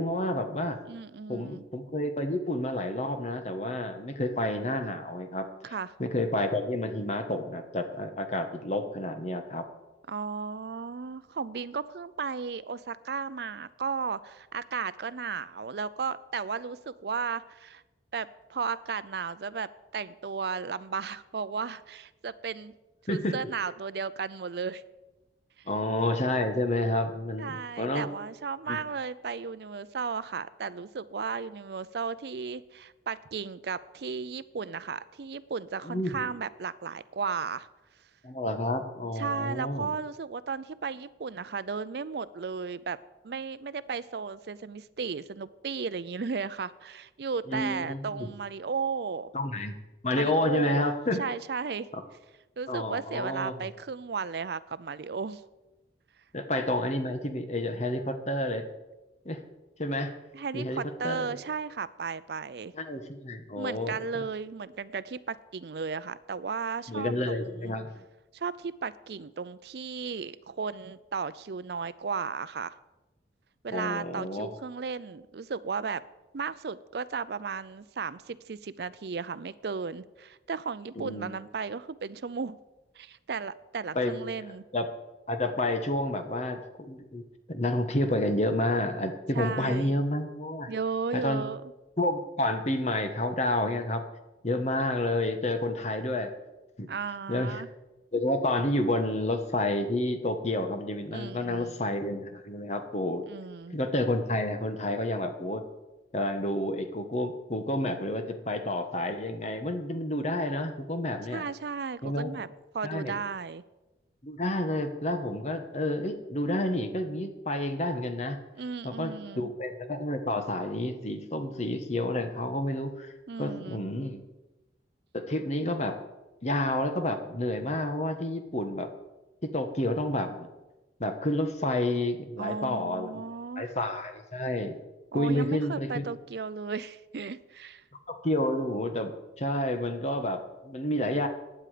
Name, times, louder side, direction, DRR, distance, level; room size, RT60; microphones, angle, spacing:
voice 1, 0.0-0.8 1.3-9.7 23.1-23.4 25.7-28.1 28.7-28.8 35.8-36.3 38.2-39.9 47.5-48.3 49.3-49.8 50.0-51.2 51.9-52.0 52.7-53.7 56.3-58.6 59.2-59.4 59.8-60.1 60.5-61.4 62.7-64.2 66.9-67.9 73.7-74.5 81.0-81.3 83.9-84.9 85.3-87.2 87.5-90.7 91.1-91.4 92.0-94.0 94.4-96.3 96.8-96.9 97.3-97.6 98.1-103.2 103.7-105.6 106.1-111.4 112.0-112.3 112.8-113.1 114.2-118.4 118.8-123.1 123.4-124.2 125.1-126.0 126.4-128.9 129.4-130.5 131.0-133.2 133.6-134.8 135.1-136.1 138.1-139.1 139.4-141.3, left 1 dB, 40° left, 7 dB, 1.3 m, -30 dB
voice 2, 0.9-1.6 5.6-5.9 10.1-17.8 18.1-22.7 23.1-24.8 27.4-37.7 39.2-43.0 43.2-49.3 50.1-50.8 51.2-51.9 52.6-55.4 60.3-62.7 63.6-67.8 68.3-72.8 73.6-76.0 76.3-82.6 83.0-84.6 89.3-90.0 90.7-91.6 96.9-97.7 101.1-101.8 103.3-103.8 111.3-112.5 112.7-113.6 118.6-119.5 123.3-123.8 132.4-133.7 135.1-137.8, right 5 dB, 60° right, 16 dB, 0.5 m, -35 dB
15.5 x 9.8 x 5.0 m, 1.0 s
head